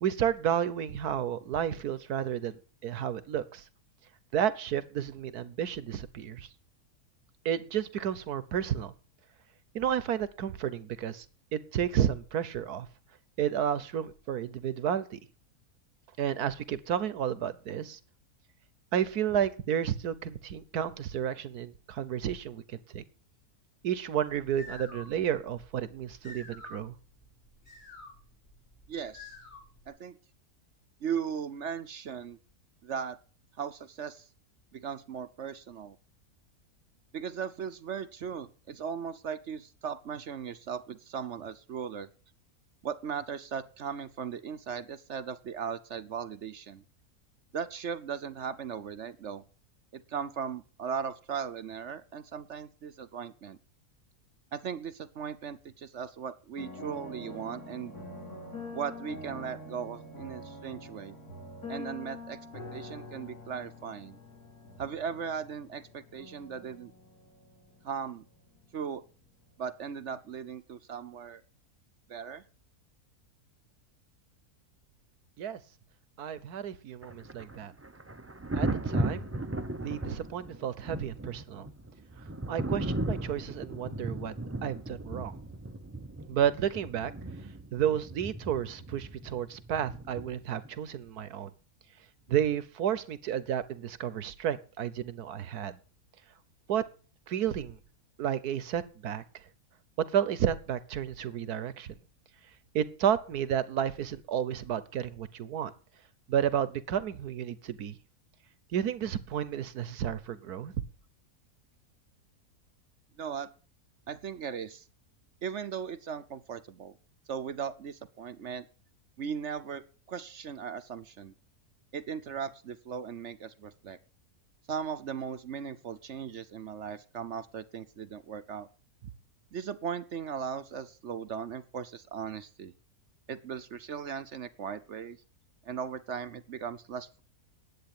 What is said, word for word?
We start valuing how life feels rather than uh, how it looks. That shift doesn't mean ambition disappears, it just becomes more personal. You know, I find that comforting because it takes some pressure off. It allows room for individuality. And as we keep talking all about this, I feel like there's still conti- countless directions in conversation we can take, each one revealing another layer of what it means to live and grow. Yes, I think you mentioned that how success becomes more personal because that feels very true. It's almost like you stop measuring yourself with someone else's ruler. What matters is that coming from the inside instead of the outside validation. That shift doesn't happen overnight though. It comes from a lot of trial and error and sometimes disappointment. I think disappointment teaches us what we truly want and what we can let go of in a strange way. And unmet expectation can be clarifying. Have you ever had an expectation that didn't come true but ended up leading to somewhere better? Yes, I've had a few moments like that. At the time, the disappointment felt heavy and personal. I questioned my choices and wonder what I've done wrong. But looking back, those detours pushed me towards path I wouldn't have chosen on my own. They forced me to adapt and discover strength I didn't know I had. What feeling like a setback, what felt a setback turned into redirection. It taught me that life isn't always about getting what you want, but about becoming who you need to be. Do you think disappointment is necessary for growth? You know what? I think it is. Even though it's uncomfortable. So without disappointment, we never question our assumption. It interrupts the flow and makes us reflect. Some of the most meaningful changes in my life come after things didn't work out. Disappointing allows us slow down and forces honesty. It builds resilience in a quiet way, and over time it becomes less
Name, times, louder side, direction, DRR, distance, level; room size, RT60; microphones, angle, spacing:
voice 1, 0.0-3.6 4.3-6.5 7.4-8.9 9.7-11.2 11.5-12.9 13.4-15.2 16.2-18.0 18.9-23.0 23.8-26.9 75.4-75.6 76.2-77.7 78.5-79.3 79.8-81.7 82.5-84.3 84.6-85.4 86.3-87.1 87.7-91.5 92.3-95.8 96.7-96.8 97.3-97.8 98.2-99.2 100.1-101.9 102.7-105.7 106.3-108.0 108.7-110.7, right 9 dB, 80° right, 16 dB, 1.5 m, -31 dB
sound 1, 24.3-29.9, left 2 dB, 45° left, 6.4 m, -50 dB
voice 2, 28.9-29.4 29.9-30.2 31.0-32.4 32.8-33.2 33.6-34.3 34.7-36.0 37.1-42.1 42.8-46.8 47.5-49.4 49.9-53.6 54.5-57.9 58.7-61.2 61.7-64.2 64.8-66.9 67.8-68.2 68.7-69.0 69.6-71.4 72.1-72.4 113.2-113.5 114.1-114.8 115.4-117.0 117.3-118.7 119.2-121.3 121.9-124.0 124.7-128.7 129.0-129.1 129.5-132.7 133.3-135.2 135.6-137.2, right 7 dB, 55° right, 13 dB, 1.0 m, -38 dB
sound 2, 56.6-69.6 69.9-70.0, left 2 dB, 80° left, 3.7 m, -45 dB
Thunder, 77.0-90.7 92.3-92.5, right 1 dB, 15° right, 0.5 m, -36 dB
10.5 x 8.6 x 8.6 m, 0.38 s
omnidirectional pair, 1.6 m